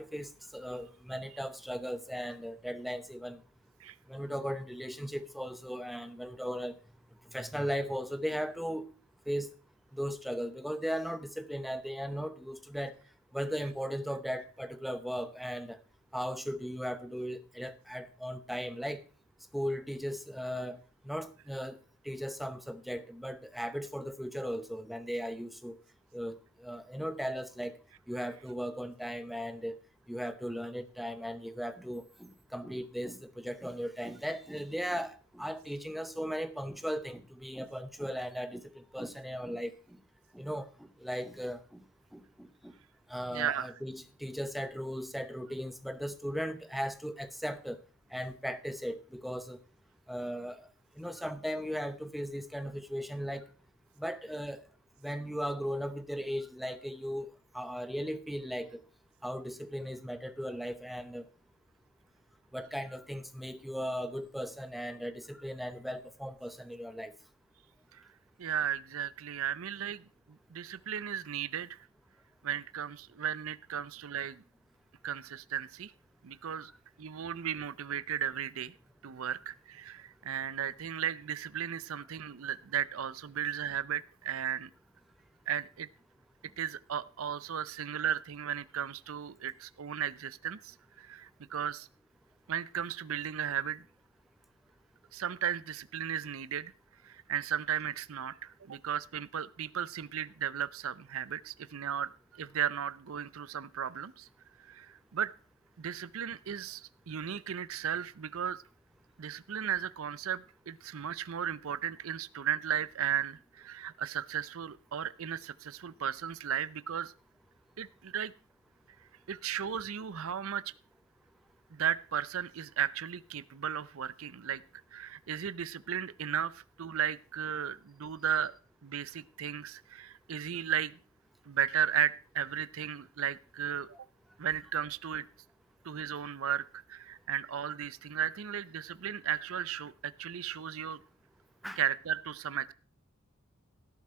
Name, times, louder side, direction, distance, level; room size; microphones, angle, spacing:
voice 1, 0.0-3.4 4.1-6.7 7.3-8.9 9.3-9.5 9.9-12.9 13.3-15.8 16.1-19.0 19.5-20.8 21.0-21.8 22.0-25.8 26.1-27.8 28.1-29.8 30.1-40.0 40.3-40.7 41.0-41.8 42.1-42.7 43.1-47.8 48.1-49.6 50.1-50.6 51.0-53.5 54.0-54.6 55.0-58.8 59.2-61.3 62.5-67.1 141.6-141.8, equal, ahead, 0.9 m, -37 dB
voice 2, 43.3-43.7 67.9-68.0 68.4-71.8 72.4-74.4 75.0-75.9 76.2-76.7 77.0-78.7 79.0-84.7 85.5-85.9 86.6-91.9 92.5-93.8 95.1-96.7 97.0-104.3 104.6-105.3 105.8-108.6 109.2-117.1 117.8-118.3 119.3-120.7 121.7-124.6 124.9-128.5 128.8-130.9 131.4-134.0 134.4-135.2 135.8-141.0 141.8-142.7, right 9 dB, 70° right, 0.5 m, -35 dB
17.0 x 7.1 x 4.3 m
head